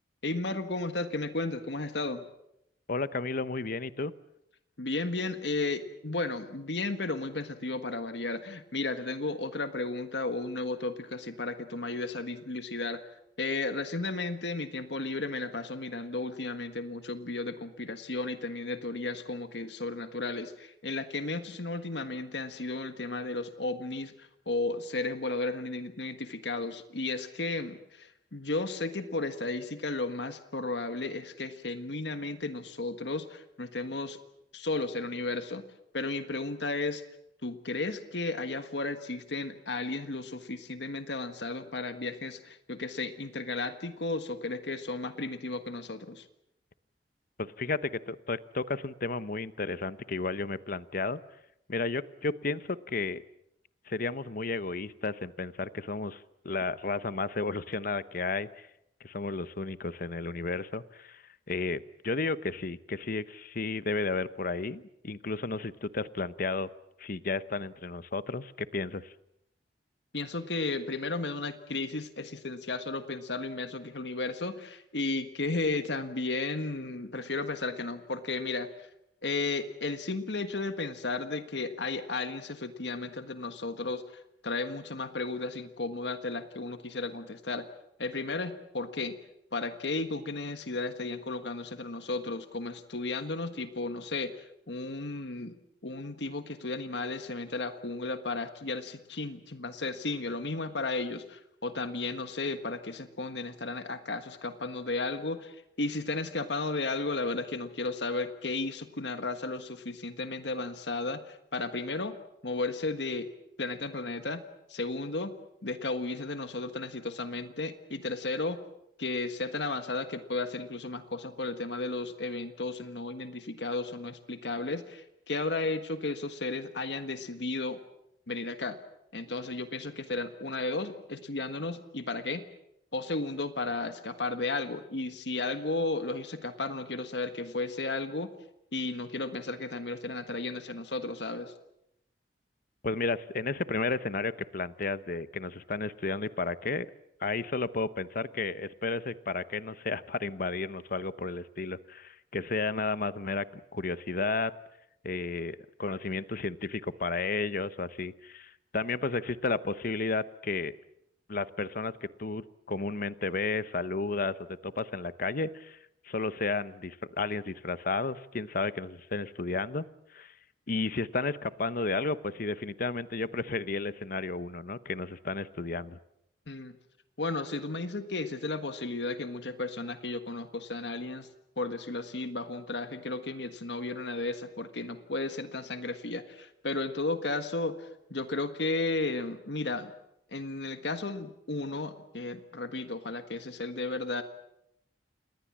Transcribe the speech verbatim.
Hey Marco, ¿cómo estás? ¿Qué me cuentas? ¿Cómo has estado? Hola Camilo, muy bien, ¿y tú? Bien, bien. Eh, bueno, bien, pero muy pensativo para variar. Mira, te tengo otra pregunta o un nuevo tópico así para que tú me ayudes a dilucidar. Eh, recientemente, en mi tiempo libre me la paso mirando últimamente muchos videos de conspiración y también de teorías como que sobrenaturales. En las que me he obsesionado últimamente han sido el tema de los ovnis o seres voladores no ident- no identificados. Y es que yo sé que por estadística lo más probable es que genuinamente nosotros no estemos solos en el universo. Pero mi pregunta es, ¿tú crees que allá afuera existen aliens lo suficientemente avanzados para viajes, yo que sé, intergalácticos o crees que son más primitivos que nosotros? Pues fíjate que to- to- tocas un tema muy interesante que igual yo me he planteado. Mira, yo, yo pienso que seríamos muy egoístas en pensar que somos la raza más evolucionada que hay, que somos los únicos en el universo. Eh, yo digo que sí, que sí, sí debe de haber por ahí. Incluso no sé si tú te has planteado si ya están entre nosotros. ¿Qué piensas? Pienso que primero me da una crisis existencial solo pensar lo inmenso que es el universo y que también prefiero pensar que no, porque mira, eh, el simple hecho de pensar de que hay aliens efectivamente entre nosotros trae muchas más preguntas incómodas de las que uno quisiera contestar. El primero es ¿por qué? ¿Para qué y con qué necesidad estarían colocándose entre nosotros? Como estudiándonos tipo, no sé, un un tipo que estudia animales se mete a la jungla para estudiar si- chim- chimpancés, simios, lo mismo es para ellos. O también, no sé, para qué se esconden, estarán acaso escapando de algo. Y si están escapando de algo, la verdad es que no quiero saber qué hizo que una raza lo suficientemente avanzada para primero moverse de planeta en planeta, segundo, de escabullirse de nosotros tan exitosamente y tercero, que sea tan avanzada que pueda hacer incluso más cosas por el tema de los eventos no identificados o no explicables. ¿Qué habrá hecho que esos seres hayan decidido venir acá? Entonces yo pienso que serán una de dos, estudiándonos y para qué. O segundo, para escapar de algo. Y si algo los hizo escapar, no quiero saber que fuese algo y no quiero pensar que también lo estén atrayendo hacia nosotros, ¿sabes? Pues mira, en ese primer escenario que planteas de que nos están estudiando y para qué, ahí solo puedo pensar que espero ese para qué no sea para invadirnos o algo por el estilo, que sea nada más mera curiosidad, eh, conocimiento científico para ellos o así. También pues existe la posibilidad que las personas que tú comúnmente ves, saludas o te topas en la calle, solo sean disfra- aliens disfrazados, quién sabe que nos estén estudiando. Y si están escapando de algo, pues sí, definitivamente yo preferiría el escenario uno, ¿no? Que nos están estudiando. Mm, Bueno, si tú me dices que existe la posibilidad de que muchas personas que yo conozco sean aliens, por decirlo así, bajo un traje, creo que mi exnovio era una de esas, porque no puede ser tan sangre fría. Pero en todo caso, yo creo que, mira, en el caso uno, eh, repito, ojalá que ese sea el de verdad.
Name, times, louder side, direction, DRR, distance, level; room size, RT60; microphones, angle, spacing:
voice 1, 0.2-2.2 4.8-13.0 13.4-34.2 34.5-35.6 35.9-37.0 37.4-46.2 70.1-78.9 79.2-84.0 84.4-87.6 88.0-89.2 89.5-112.2 112.4-113.3 113.6-114.4 114.7-115.3 115.6-118.6 119.0-127.8 128.3-128.8 129.1-132.4 132.9-138.3 138.7-141.5 176.5-176.7 177.2-181.3 181.6-189.9 190.3-194.2, left 3 dB, 80° left, 10 dB, 1.5 m, -34 dB
voice 2, 2.9-4.1 47.4-51.2 51.7-53.2 53.9-58.7 59.0-61.2 61.5-66.7 67.0-69.1 142.8-146.9 147.2-153.5 153.7-154.5 155.0-160.7 161.3-165.8 166.1-169.8 170.1-170.3 170.7-176.0, left 3 dB, 55° left, 16 dB, 0.9 m, -32 dB
28.5 x 20.0 x 7.4 m, 0.79 s
head